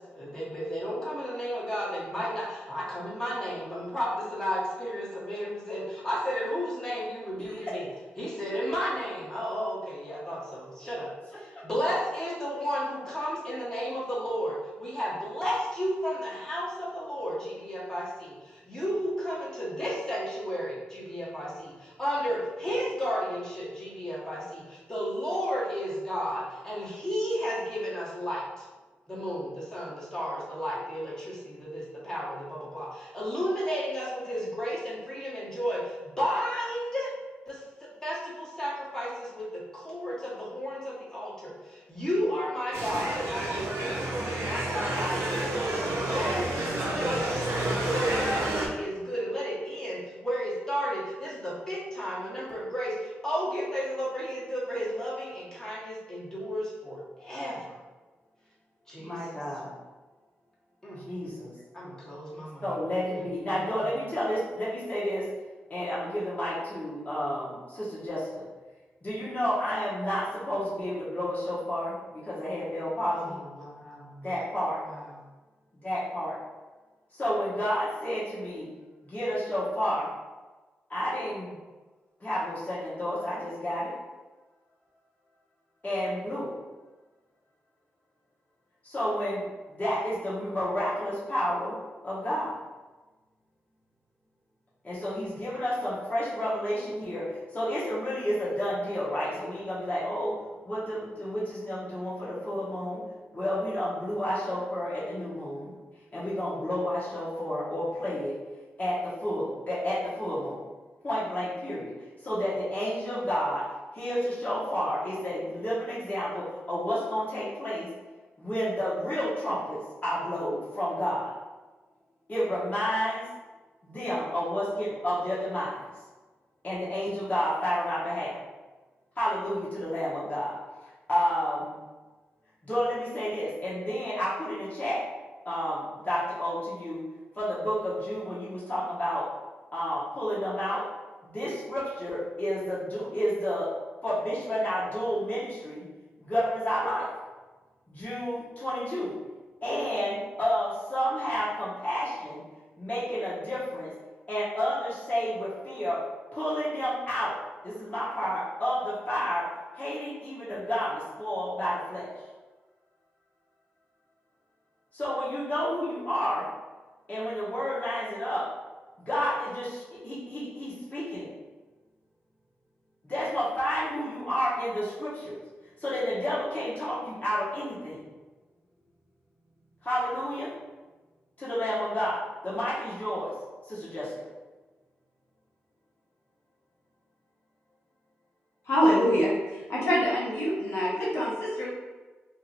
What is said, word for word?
If they, if they don't come in the name of God, they might not. I come in my name. I'm prophetess and I experienced a man who said, I said, in whose name you rebuking me? He said, in my name. Oh, okay, yeah, I thought so. Shut up. Blessed is the one who comes in the name of the Lord. We have blessed you from the house of the Lord, G B F I C. You who come into this sanctuary, G B F I C, under his guardianship, G B F I C. The Lord is God, and he has given us light. The moon, the sun, the stars, the light, the electricity, the this, the power, the blah, blah, blah. Illuminating us with his grace and freedom and joy. Bind the festival sacrifices with the cords of the horns of the altar. You are my God. He is good. Let it end where it started. This is the fifth time, a number of grace. Oh, give thanks to the Lord, for he is good, for his loving and kindness endures forever. Jesus. My God. Jesus. I'm gonna close my mouth. So let it be. Now, no, let me tell this, let me say this, and I'm gonna give the mic to um, Sister Jessica. Do you know I am not supposed to be able to blow a shofar because I had Bell palsy? Wow. That part. Wow. That part. So when God said to me, get a shofar, I didn't have no second thoughts. I just got it and blew. So when that is the miraculous power of God. And so he's given us some fresh revelation here. So it really is a done deal, right? So we ain't gonna be like, oh, what the, the witches them doing for the full moon? Well, we done blew our shofar at the new moon, and we gonna blow our shofar or play it at the full at the full moon. Point blank period. So that the angel of God hears the shofar is a living example of what's gonna take place when the real trumpets are blown from God. It reminds them of what's getting of their demise. And the angel of God fight on our behalf. Hallelujah to the Lamb of God. Um, don't let me say this. And then I put in the chat, um, Doctor O, to you from the book of Jude when you was talking about um, pulling them out. This scripture is the is the for Bishop and our dual ministry governs our life. Jude twenty-two, and of some have compassion, making a difference, and others say with fear, pulling them out, this is my part, of the fire, hating even the garment spoiled by the flesh. So when you know who you are, and when the word lines it up, God is just, he, he, he's speaking it. That's what find who you are in the scriptures. So that the devil can't talk you out of anything. Hallelujah to the Lamb of God. The mic is yours, Sister Jessica. Hallelujah. I tried to unmute and I clicked on Sister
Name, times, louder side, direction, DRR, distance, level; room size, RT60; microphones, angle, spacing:
voice 1, 0.1-7.9 8.2-11.1 11.4-28.7 29.1-37.1 37.5-37.6 38.0-39.5 39.7-57.8 58.9-59.3 60.8-61.4 61.7-62.7 63.0-63.2 63.5-63.6 73.0-74.3 74.8-75.1, equal, 15° left, -8 dB, 1.4 m, -33 dB
sound 1, 42.7-48.7, right 1 dB, 80° right, 0.6 m, -29 dB
voice 2, 59.0-59.7 61.1-61.5 62.6-65.3 65.7-68.4 69.0-73.4 74.2-74.8 75.8-76.4 77.1-78.7 79.0-80.1 80.9-81.6 82.2-83.9 85.8-86.5 88.8-89.4 89.7-91.8 92.0-92.6 94.8-100.3 100.6-103.0 103.3-105.7 106.1-108.3 108.8-110.6 111.0-111.9 112.2-113.6 113.9-117.9 118.4-121.3 122.3-123.2 123.8-125.8 126.6-128.4 129.1-130.6 131.1-131.7 132.6-135.0 135.4-137.0 137.3-139.3 139.7-140.8 141.2-143.7 144.0-145.8 146.2-147.1 147.9-149.2 149.6-152.4 152.8-153.9 154.3-156.0 156.3-157.4 157.6-159.4 159.7-162.1 164.9-166.5 167.1-168.5 169.0-171.3 173.0-175.4 175.8-178.0 179.8-180.5 181.4-183.3 183.6-184.1, equal, 35° left, -10 dB, 1.1 m, -30 dB
voice 3, 188.6-191.7, equal, 70° left, -7 dB, 1.1 m, -25 dB
2.8 x 2.6 x 2.6 m, 1.2 s
supercardioid pair, 50°, 5 cm